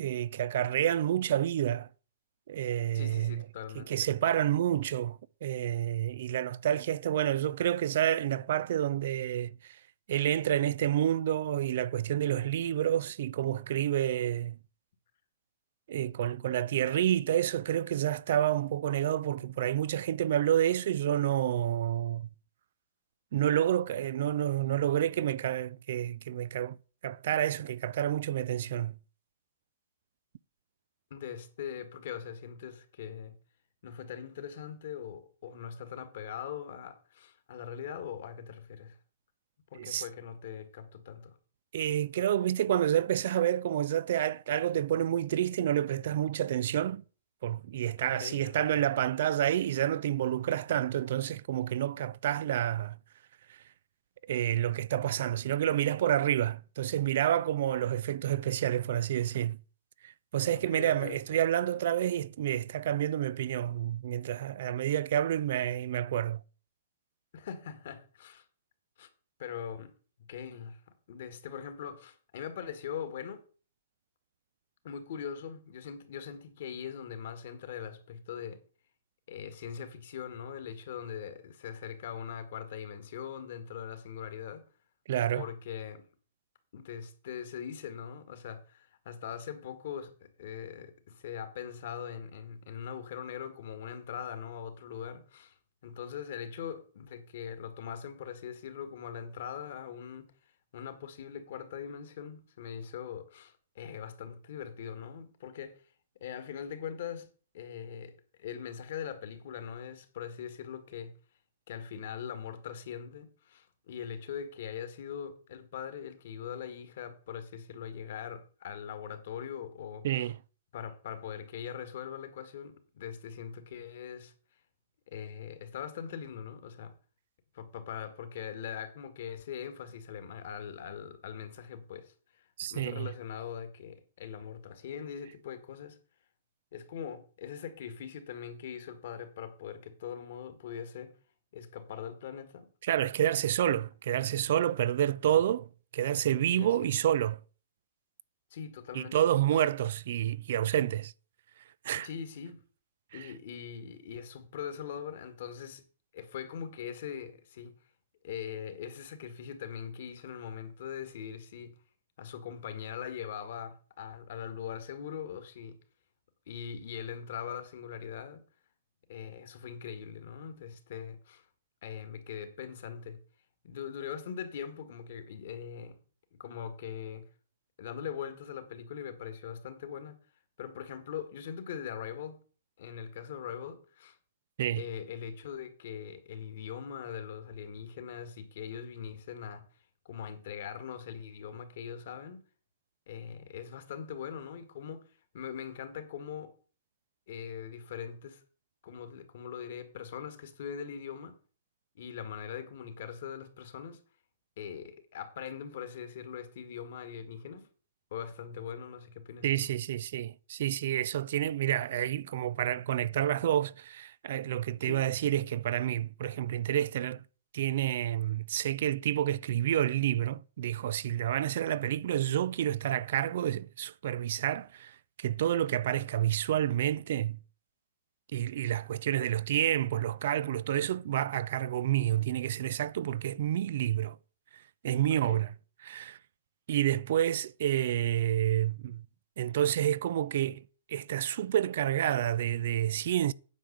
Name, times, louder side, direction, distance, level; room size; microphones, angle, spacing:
voice 1, 0.0-1.9 2.5-3.4 3.7-9.8 10.1-14.6 15.9-22.3 23.3-26.8 27.0-29.0 39.8-40.0 41.7-47.0 47.4-53.0 53.5-53.6 54.3-59.6 60.0-66.4 85.1-85.5 120.0-120.4 132.6-133.1 142.8-147.4 148.9-151.1 151.8-152.1 153.1-153.3 184.6-184.8 209.4-217.2 217.5-227.4 228.3-234.2 234.5-235.5 235.8-236.2 236.7-239.1 239.4-240.6 240.9-243.3, right 11 dB, 60° right, 0.4 m, -29 dB
voice 2, 2.9-3.9 31.1-33.3 33.8-39.0 39.7-41.4 48.0-48.8 60.5-61.5 67.3-68.4 69.0-69.1 69.4-69.9 70.3-70.8 71.1-73.4 74.8-78.6 79.3-84.6 85.3-86.0 86.7-95.6 95.8-100.3 100.7-105.8 106.2-107.3 107.5-111.1 111.7-120.3 120.7-124.3 125.1-126.9 127.5-136.0 136.7-141.1 141.5-142.7 143.7-143.8 146.5-146.9 148.5-149.2 149.5-149.6 151.9-152.6 153.1-155.8 156.1-157.7 158.2-161.7 162.2-165.8 166.5-168.4 169.1-171.5 171.8-173.2 173.6-176.0 176.3-177.2 177.8-180.2 180.6-182.4 182.8-184.2 184.8-189.6 190.1-192.4 193.1-195.0 195.3-196.5 197.3-198.4 198.8-201.3 202.0-204.0 204.6-207.7 208.1-209.7 214.8-215.0 235.1-235.4, left 8 dB, 60° left, 1.8 m, -41 dB
9.2 x 4.9 x 7.0 m
hypercardioid pair, 135°, 0 cm